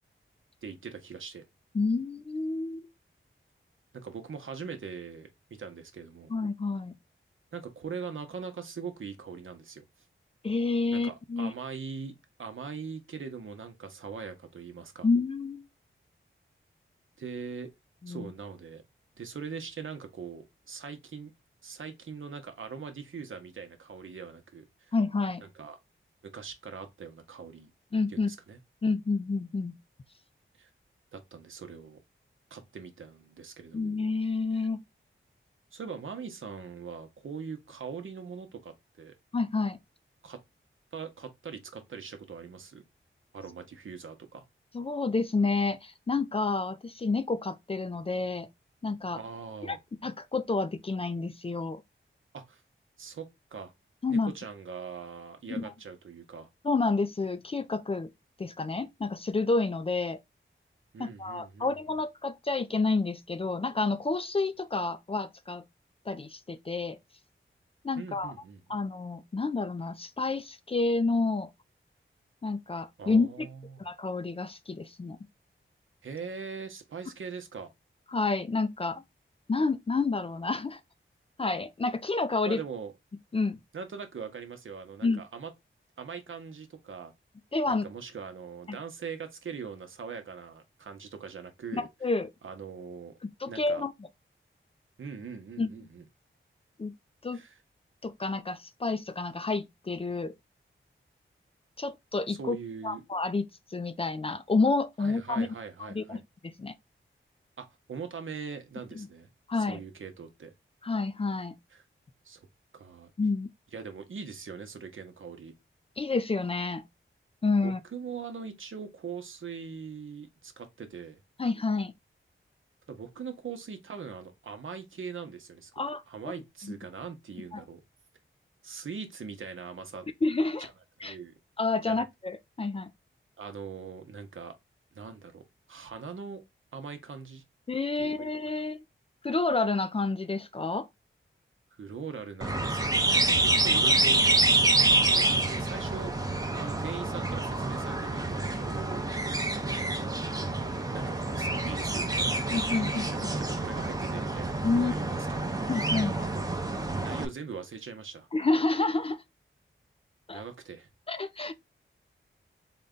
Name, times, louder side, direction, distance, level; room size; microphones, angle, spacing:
voice 1, 0.6-1.4 3.9-5.3 5.6-6.3 7.5-9.8 10.9-12.1 12.4-15.1 17.2-17.7 18.1-18.8 19.2-21.3 21.6-24.9 25.4-25.8 26.2-27.7 28.1-28.6 30.6-30.7 31.1-32.0 32.5-33.9 35.7-39.1 40.2-40.4 40.9-42.8 43.3-44.4 49.1-49.8 52.3-52.6 53.0-53.3 53.5-53.7 54.1-56.5 60.9-62.0 68.0-68.8 73.0-73.8 76.0-77.7 82.4-82.9 83.7-85.5 86.0-87.1 87.7-91.9 92.4-93.1 93.5-93.8 95.0-96.0 97.3-97.5 102.3-103.0 105.0-106.2 107.6-109.3 109.6-110.5 111.7-111.8 112.2-112.5 112.7-113.1 113.7-115.5 117.6-121.2 122.9-125.7 126.1-127.8 128.6-130.0 131.0-131.3 131.8-132.0 133.4-134.6 134.9-136.4 136.7-137.4 138.0-138.6 141.8-144.7 145.1-146.1 146.6-149.3 149.7-150.2 150.9-152.4 152.8-156.6 156.9-158.3 160.3-160.9, right 6 dB, 70° right, 0.8 m, -41 dB
voice 2, 1.7-2.9 6.3-6.9 10.4-11.5 15.0-15.6 18.0-18.3 24.9-25.4 27.9-28.3 28.8-29.8 33.7-34.8 39.3-39.8 44.7-48.5 48.8-49.2 49.6-49.8 50.0-51.8 54.0-54.3 55.6-55.7 56.6-58.1 58.4-60.2 61.0-65.6 66.1-67.0 67.8-68.3 68.7-71.5 72.4-73.5 73.8-75.2 78.1-79.0 79.5-80.8 81.4-82.6 83.3-83.6 85.0-85.2 87.5-87.8 88.7-88.8 91.7-92.3 93.2-93.9 95.6-95.7 96.8-96.9 97.2-97.4 98.0-100.3 101.8-102.6 102.8-105.5 105.8-106.7 109.0-109.1 109.5-109.8 110.8-111.6 113.2-113.5 116.0-116.8 117.4-117.8 121.4-121.9 125.8-126.0 126.6-126.7 127.5-127.6 130.2-130.7 131.0-131.2 131.6-132.9 137.7-138.8 139.2-140.9 152.5-153.3 154.6-154.9 155.7-156.2 158.3-159.2 160.3-160.4 161.1-161.5, left 3 dB, 25° left, 0.4 m, -29 dB
sound 1, 142.4-157.3, right 2 dB, 15° right, 0.6 m, -27 dB
3.9 x 2.2 x 3.6 m
wide cardioid pair, 85°, 21 cm